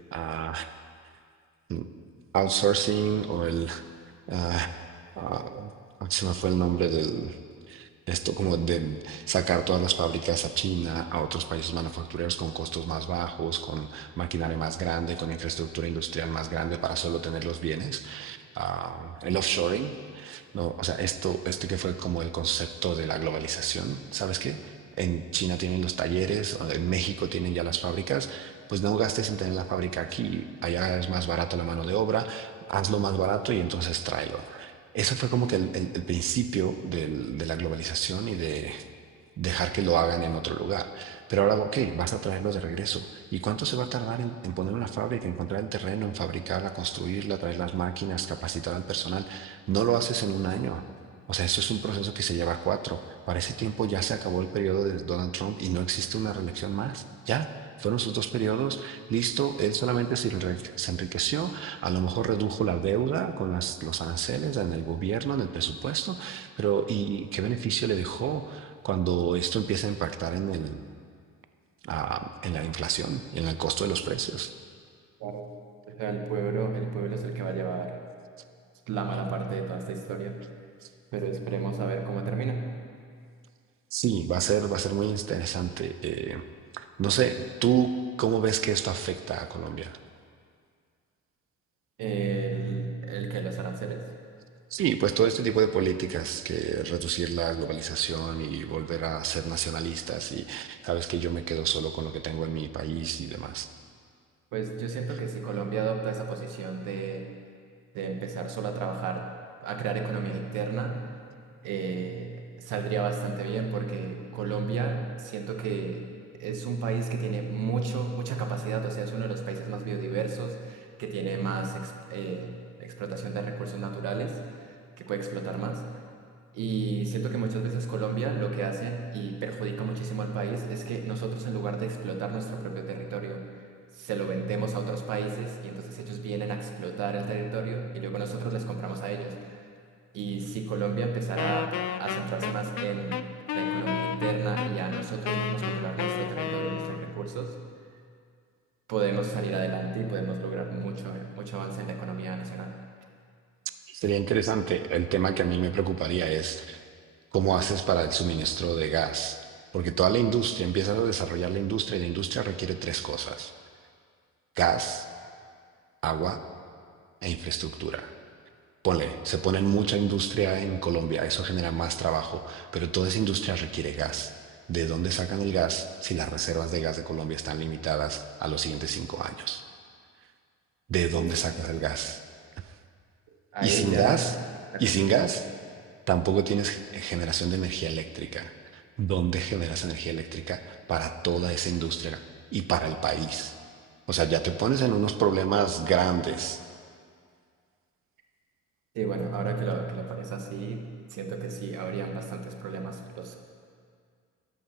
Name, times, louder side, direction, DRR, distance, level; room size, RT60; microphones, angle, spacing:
voice 1, 0.1-0.7 1.7-1.9 2.3-3.8 4.3-4.7 5.2-5.7 6.0-7.4 7.7-38.8 39.4-50.8 51.3-53.0 53.3-57.5 57.8-70.8 71.8-74.5 83.9-86.4 86.7-87.9 88.2-90.0 94.7-103.7 153.9-156.8 157.3-159.4 159.7-163.5 164.6-165.1 166.0-166.4 167.2-168.1 168.8-174.3 174.7-179.6 180.9-182.2 183.6-184.3 184.8-185.4 186.1-192.2 192.5-193.5 194.1-196.6, right 10 dB, 45° right, 11 dB, 0.4 m, -28 dB
voice 2, 75.9-78.0 78.9-80.4 81.1-82.6 92.0-94.0 104.5-107.2 107.9-109.2 109.6-111.0 111.6-116.0 116.4-125.8 126.5-133.4 133.9-139.6 140.1-141.7 142.0-143.2 143.5-147.5 148.9-152.7 181.1-181.3 183.5-184.3 184.7-184.8 185.1-185.2 198.9-200.8 201.1-203.4, right 5 dB, 90° right, 5 dB, 0.8 m, -32 dB
Wind instrument woodwind instrument, 141.4-147.2, left 11 dB, 70° left, 0.5 m, -32 dB
13.0 x 5.6 x 3.4 m, 2.2 s
cardioid pair, 90°, 30 cm